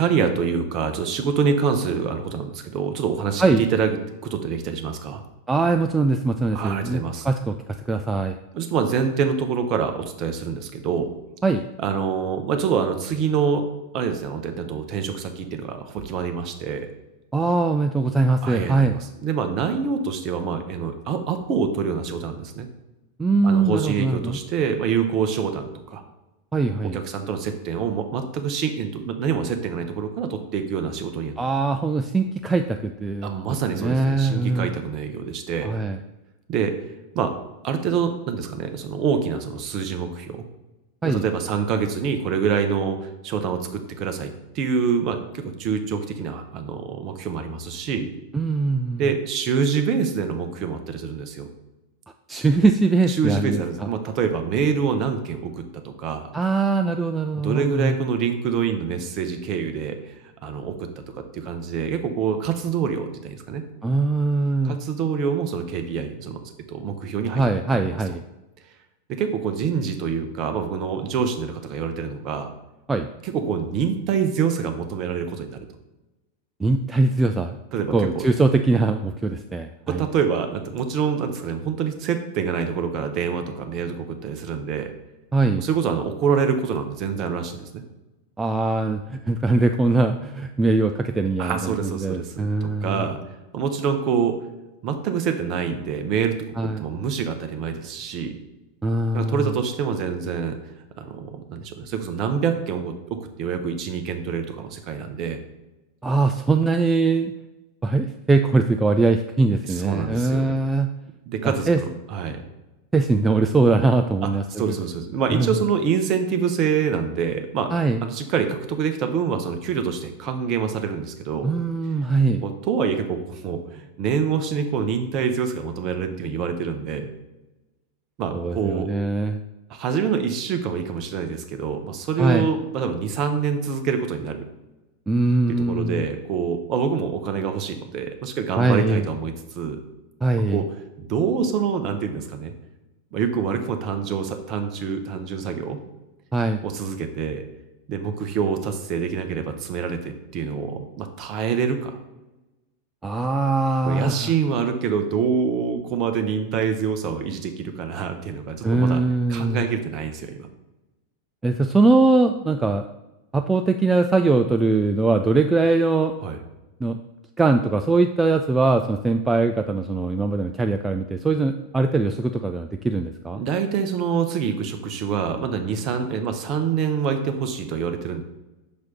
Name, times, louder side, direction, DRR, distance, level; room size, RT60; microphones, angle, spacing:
voice 1, 0.0-4.0 4.2-5.2 6.5-7.3 8.5-11.1 11.8-13.7 13.9-16.9 18.4-22.7 23.4-26.0 26.8-31.4 33.2-35.7 36.5-36.7 37.1-37.3 37.6-40.5 41.0-48.1 49.0-51.5 53.1-56.3 57.4-60.0 60.4-60.9 61.3-63.6 64.6-67.4 67.7-67.8 69.1-72.5 73.2-75.6 77.7-78.2 79.9-84.9 85.6-87.8 91.4-93.2 93.5-94.4 94.8-96.4 96.6-98.4 99.1-100.6 101.0-105.4 109.6-110.6 111.3-112.4 114.2-114.3 114.6-117.7 118.0-121.5 122.4-127.1 128.2-128.9 129.7-134.4 135.5-139.8 140.5-140.7 141.0-142.5 143.1-145.8 146.6-147.4 147.9-152.0 153.8-159.0 159.3-160.5 166.2-166.4 173.3-178.2, right 6 dB, 35° right, 6 dB, 0.8 m, -26 dB
voice 2, 5.5-7.5 7.9-8.4 11.4-11.6 17.3-19.0 23.2-24.4 26.5-27.0 31.4-33.3 33.7-34.7 35.6-36.0 41.0-41.2 48.3-49.0 52.3-53.9 56.3-58.0 63.8-64.8 67.3-68.2 72.9-73.1 76.6-77.6 77.9-80.0 85.3-85.7 88.4-93.1 96.6-96.9 98.8-99.5 106.0-107.3 107.8-110.9 111.4-111.8 112.9-114.4 115.3-115.6 117.7-118.0 121.4-122.4 128.3-129.4 132.2-132.5 135.1-136.0 138.6-139.0 140.2-140.6 146.3-146.6 153.0-154.3 158.6-159.6 161.4-162.8 163.3-166.1 166.8-167.0 167.4-173.4, right 3 dB, 10° right, 5 dB, 0.3 m, -21 dB
6.1 x 3.2 x 5.4 m, 1.0 s
figure-of-eight pair, 90°, 0 cm